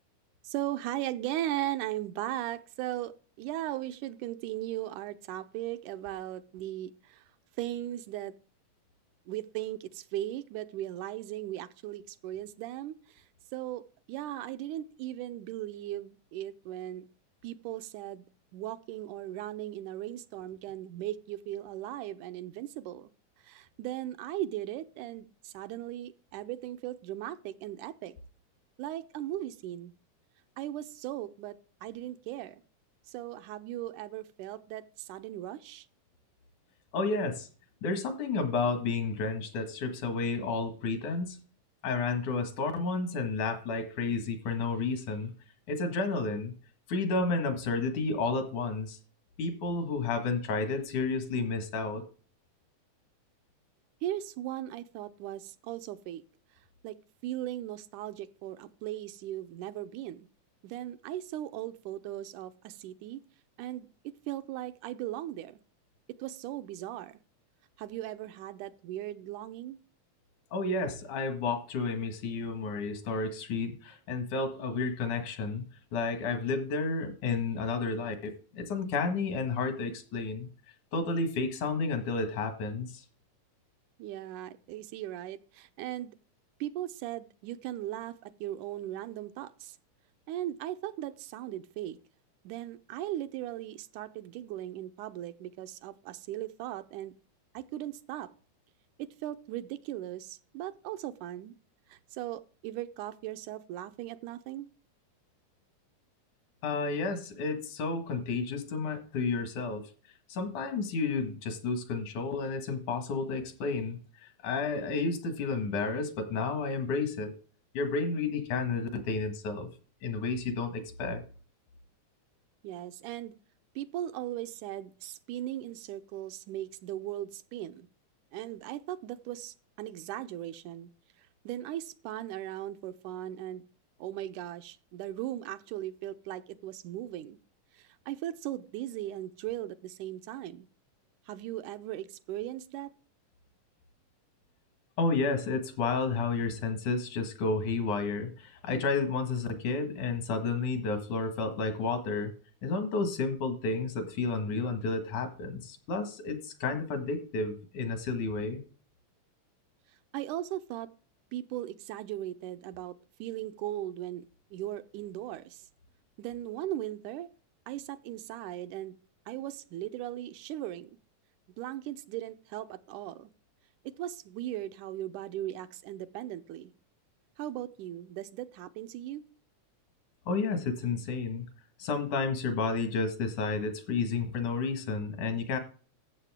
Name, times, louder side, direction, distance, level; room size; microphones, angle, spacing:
voice 1, 0.4-7.2 7.6-8.4 9.3-13.2 13.5-17.1 17.4-18.3 18.5-23.1 23.4-28.1 28.8-29.9 30.6-32.6 33.1-35.9 54.0-56.2 56.8-57.0 57.2-60.3 60.6-63.2 63.6-63.9 64.3-65.6 66.2-67.2 67.8-69.8 84.0-86.2 86.6-89.8 90.3-92.0 92.4-97.2 97.5-98.3 99.0-101.5 101.9-104.7 122.6-123.3 123.8-127.9 128.3-130.9 131.5-133.6 134.0-137.4 137.7-140.7 141.3-142.9 160.1-160.9 161.3-164.3 164.5-165.7 166.2-167.3 167.7-169.0 169.3-171.0 171.6-173.3 173.9-176.7 177.4-179.2, right 13 dB, 85° right, 2.1 m, -38 dB
voice 2, 36.9-37.5 37.8-41.4 41.8-45.3 45.7-46.6 46.9-49.0 49.4-52.0 70.5-80.5 80.9-83.0 106.6-109.9 110.3-114.0 114.4-117.4 117.7-119.7 120.0-121.2 145.0-152.3 152.6-158.6 180.3-181.5 181.8-185.6, left 4 dB, 75° left, 3.1 m, -31 dB
14.0 x 7.4 x 3.6 m
omnidirectional pair, 3.6 m